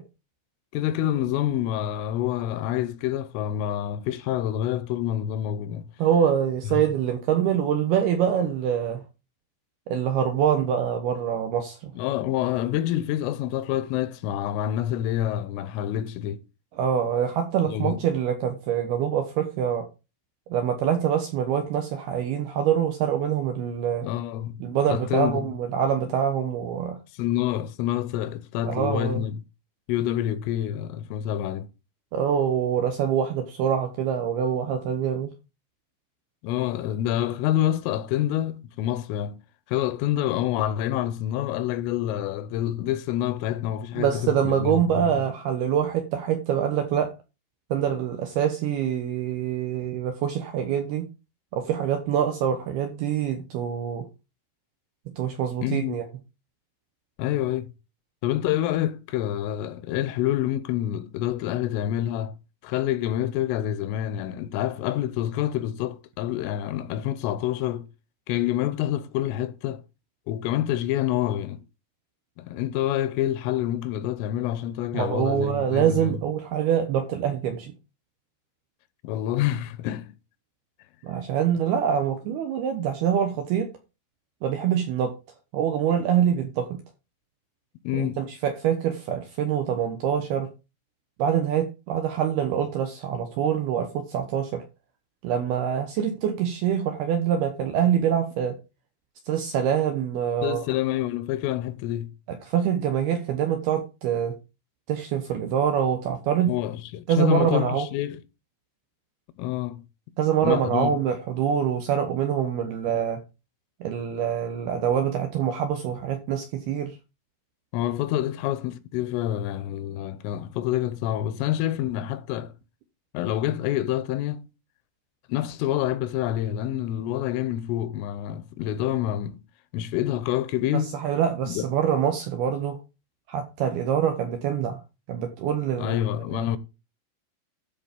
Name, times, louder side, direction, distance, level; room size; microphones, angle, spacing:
voice 1, 0.7-5.9 6.7-6.9 12.0-16.4 17.7-18.0 24.0-24.6 24.9-25.5 27.2-29.4 29.9-31.7 36.4-39.4 39.7-45.2 55.6-56.0 57.2-57.7 58.2-62.3 62.6-67.9 68.3-69.8 70.3-71.6 72.4-76.2 79.0-80.2 87.8-88.2 100.4-102.1 106.5-108.2 109.4-109.8 110.4-111.0 117.7-122.5 123.1-124.5 125.3-129.4 129.7-131.0 131.5-131.7 135.8-136.6, left 12 dB, 85° left, 3.3 m, -27 dB
voice 2, 6.0-9.0 9.9-11.9 16.8-19.9 20.5-24.1 24.6-27.0 28.7-29.2 32.1-35.3 44.0-47.1 47.7-51.1 51.5-54.1 55.2-56.1 74.9-77.7 81.0-83.7 84.4-85.1 85.5-86.8 87.9-90.5 91.2-94.6 95.2-98.6 99.3-100.6 102.3-104.4 104.9-106.5 107.1-107.9 110.2-113.2 113.8-116.9 130.9-132.8 133.3-134.8 135.1-136.0 136.3-136.4, right 9 dB, 75° right, 2.4 m, -25 dB
13.0 x 4.8 x 5.2 m
omnidirectional pair, 5.8 m